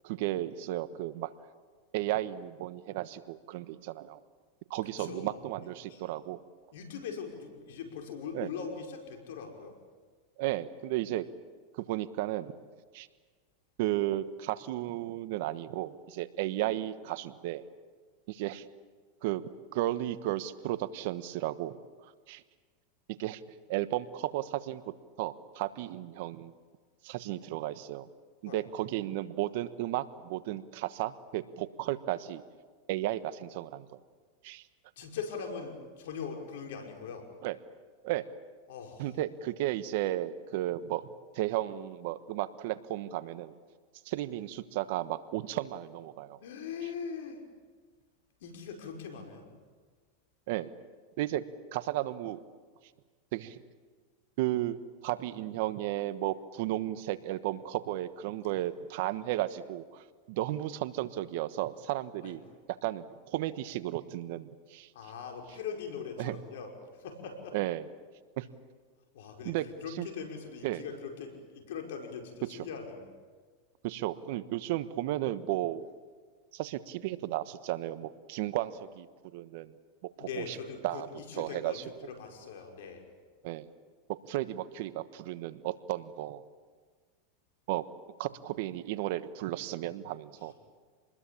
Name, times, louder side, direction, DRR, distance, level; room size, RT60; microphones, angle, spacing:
voice 1, 0.0-1.3 1.9-4.2 4.7-6.4 8.3-8.5 10.4-11.3 11.7-12.5 12.9-13.1 13.8-17.7 18.3-18.6 19.2-19.4 19.7-22.4 23.1-23.4 23.7-26.5 27.0-28.1 28.4-32.4 32.9-33.9 34.4-34.6 37.4-37.6 38.0-38.3 39.0-41.1 41.3-43.5 44.0-46.4 50.5-50.7 51.2-51.4 51.7-52.4 53.3-53.6 54.4-62.4 62.8-64.9 66.2-66.4 67.5-67.8 68.4-68.5 69.4-69.6 70.0-70.1 70.6-70.8 72.5-72.6 73.8-75.8 76.5-79.1 79.3-79.7 80.0-80.6 80.8-81.1 81.4-81.8 83.4-83.7 84.2-86.4 87.7-87.8 88.2-90.5, right 15 dB, 65° right, 14 dB, 1.2 m, -34 dB
voice 2, 5.0-6.1 6.7-9.7 28.4-28.6 35.0-37.3 38.7-39.2 46.4-47.4 48.4-49.5 62.2-62.4 64.9-67.6 69.1-73.1 80.2-83.1 90.4-90.5, left 6 dB, 75° left, 3 dB, 5.6 m, -41 dB
27.0 x 21.0 x 8.6 m, 1.5 s
hypercardioid pair, 110°, 0 cm